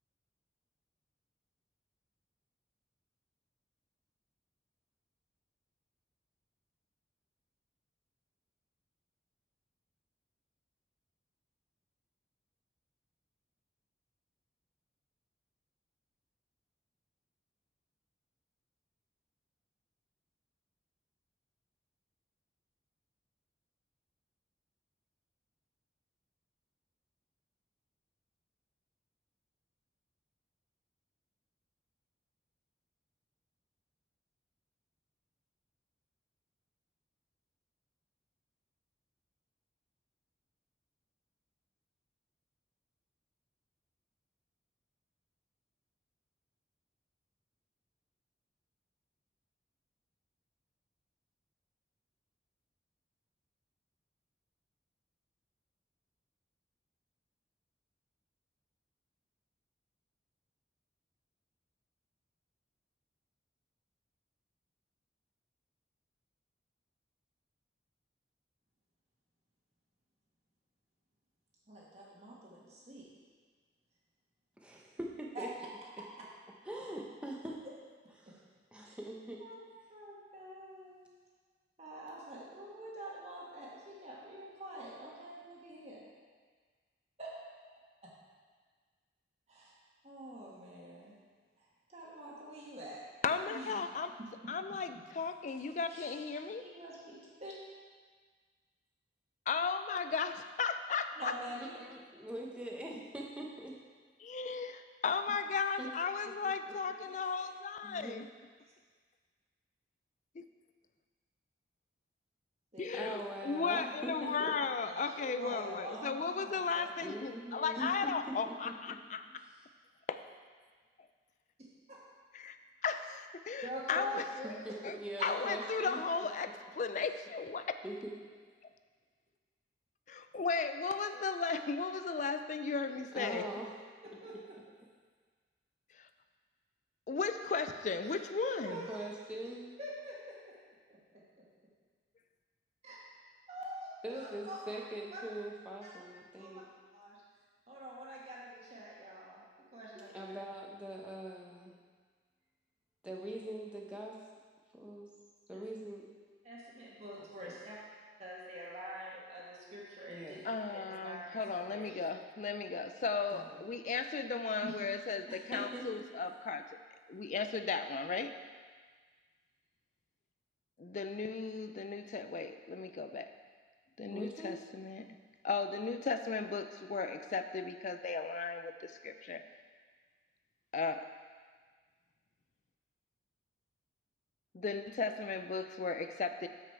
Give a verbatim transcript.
Let that mouth went to sleep. Oh God. I was like, oh, where Doctor Martha at? She got real quiet. Okay, look at here. Oh man. Doctor Martha, where you at? I'm not help. I'm I'm like talking. You guys can't hear me? You must be too busy. Oh my gosh. No, ma'am. We did. Oh my gosh. I was like talking the whole time. Oh, wow. What in the world? Okay, well, well, so what was the last thing? Like, I don't know. I, went, yeah, I went through the whole explanation. Wait, wait, what was the last? What was the last thing you heard me say? Oh. Which question? Which one? Question. It was the second true and false one, I think. Oh my gosh. Hold on, what I got in the chat, y'all? The question about the uh, the reason the gospels, the reason Testament books were accepted because they aligned with other scripture and didn't. Um, hold on, let me go. Let me go. So we answered the one where it says the councils of Carthage. We answered that one, right? The new, the new te- wait, let me go back. The New Which Testament. One? Oh, the New Testament books were accepted because they align with the scripture. Uh, the New Testament books were accepted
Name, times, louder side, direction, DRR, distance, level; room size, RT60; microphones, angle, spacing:
voice 1, 71.7-73.1 75.3-75.4 78.9-79.0 79.4-79.5 79.9-81.0 81.8-86.0 87.2-87.3 88.0-88.1 89.5-89.7 90.0-91.1 91.9-93.0 93.5-93.7 94.2-94.5 95.9-96.2 96.6-97.5 101.2-101.8 112.7-113.1 114.2-114.3 114.8-117.2 117.7-117.8 123.6-124.5 125.2-125.3 132.9-133.4 134.2-134.5 138.0-138.2 138.4-138.9 139.8-140.5 140.9-141.2 142.8-143.0 143.5-144.6 145.1-145.2 145.8-145.9 146.4-146.5 146.9-147.2 147.7-149.4 149.7-150.4 155.5-155.6 156.4-157.8 158.2-160.4 160.7-162.1 164.6-164.8, right 1 dB, 35° right, -5 dB, 1.5 m, -46 dB
voice 2, 74.6-75.5 76.6-77.6 78.2-78.4 78.7-79.4 101.5-103.8 105.8-105.9 106.4-106.8 107.1-107.4 107.8-108.2 112.9-114.5 117.0-119.0 124.4-126.0 127.8-128.3 133.1-133.7 138.9-139.6 144.0-146.6 150.1-151.8 153.0-154.2 154.7-155.1 155.5-156.1 157.2-157.5 160.1-160.4 163.3-163.6 165.3-166.0 174.1-174.6, right 1 dB, 5° right, -2 dB, 0.9 m, -43 dB
voice 3, 93.2-94.2 94.5-96.7 99.5-101.3 104.2-108.3 110.4-110.5 112.8-119.2 120.1-120.2 122.3-122.6 122.8-124.2 124.8-125.0 125.2-127.8 130.1-133.5 136.0-136.1 137.1-138.9 160.4-166.6 167.1-168.3 170.8-173.3 174.0-175.1 175.4-179.4 180.7-181.1 184.5-186.5, left 5 dB, 40° left, 10 dB, 0.3 m, -36 dB
7.4 x 6.4 x 4.5 m, 1.5 s
head